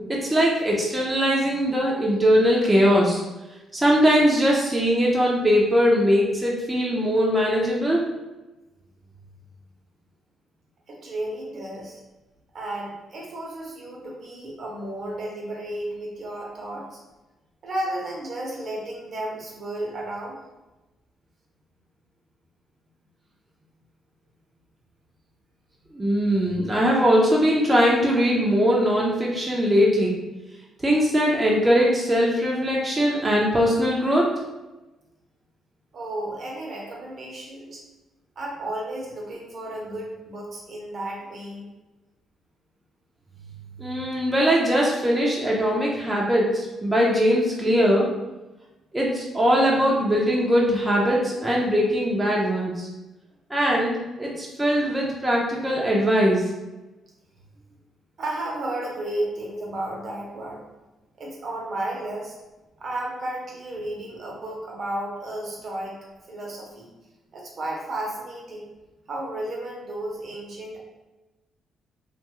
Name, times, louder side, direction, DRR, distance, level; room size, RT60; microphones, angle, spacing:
voice 1, 0.1-3.2 3.7-8.1 25.9-30.2 30.8-34.3 43.8-48.1 48.9-52.9 53.5-56.4, equal, 15° right, -4 dB, 0.6 m, -21 dB
voice 2, 10.9-12.0 12.5-17.0 17.6-20.4 26.3-26.6 35.9-37.8 38.4-41.7 43.3-44.0 58.2-60.6 61.2-62.3 62.8-65.9 66.3-66.9 67.3-68.7 69.1-70.8, right 1 dB, 55° right, -2 dB, 0.8 m, -33 dB
2.5 x 2.3 x 3.0 m, 1.1 s
cardioid pair, 90°, 0 cm